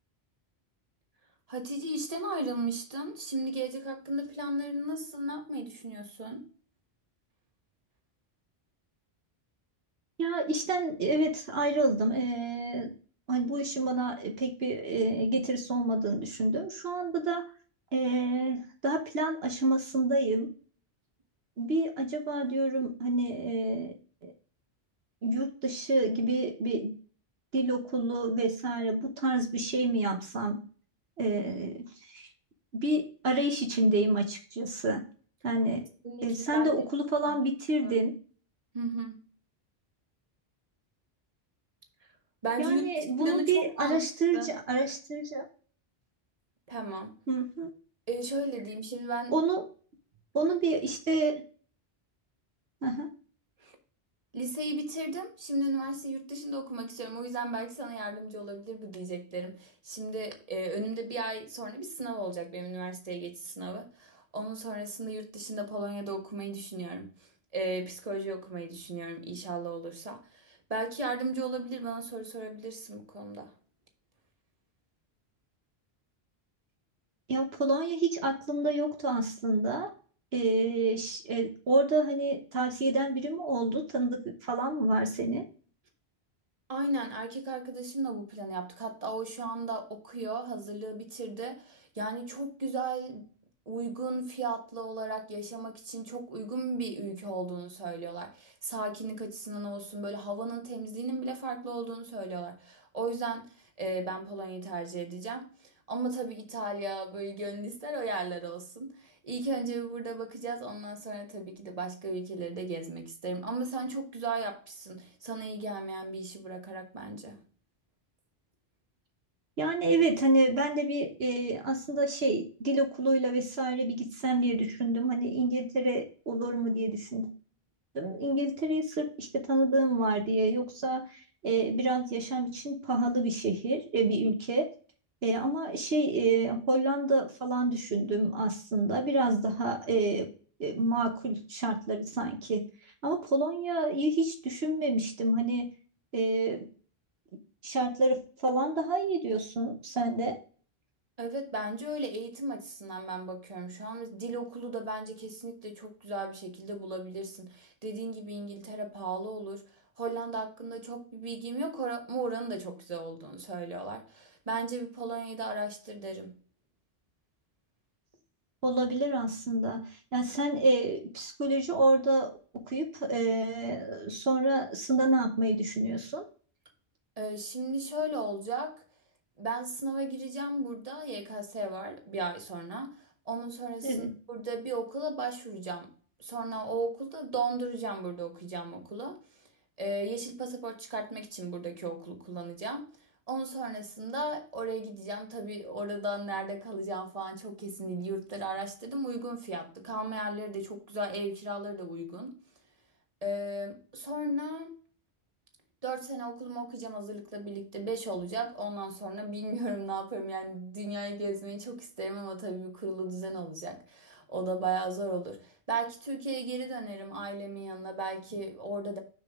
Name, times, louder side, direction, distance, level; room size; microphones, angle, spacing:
voice 1, 1.5-6.5 36.0-36.9 37.2-37.3 37.8-37.9 38.7-39.2 42.4-44.0 44.3-44.5 46.7-47.2 48.1-49.3 53.6-53.8 54.3-73.5 86.7-93.3 93.7-117.4 151.2-159.7 160.0-166.3 177.2-178.8 179.4-185.9 186.2-189.2 189.8-192.9 193.3-202.4 203.2-204.7 205.8-219.0, right 2 dB, 35° right, 1.5 m, -35 dB
voice 2, 10.2-12.9 13.3-17.4 17.9-20.5 21.6-23.9 24.2-24.3 25.2-26.9 27.5-30.6 31.2-31.7 32.1-32.3 32.8-35.0 35.4-35.8 36.2-38.1 42.6-45.4 47.3-47.7 49.3-49.6 50.3-51.3 52.8-53.1 77.3-79.9 80.3-85.4 119.6-127.3 127.9-134.6 135.2-140.3 140.6-142.6 143.0-145.7 146.1-146.7 147.6-148.2 148.4-150.3 168.6-169.8 170.1-172.3 172.7-176.2 183.8-184.1, right 2 dB, 75° right, 1.3 m, -28 dB
6.8 x 5.9 x 3.6 m
omnidirectional pair, 1.1 m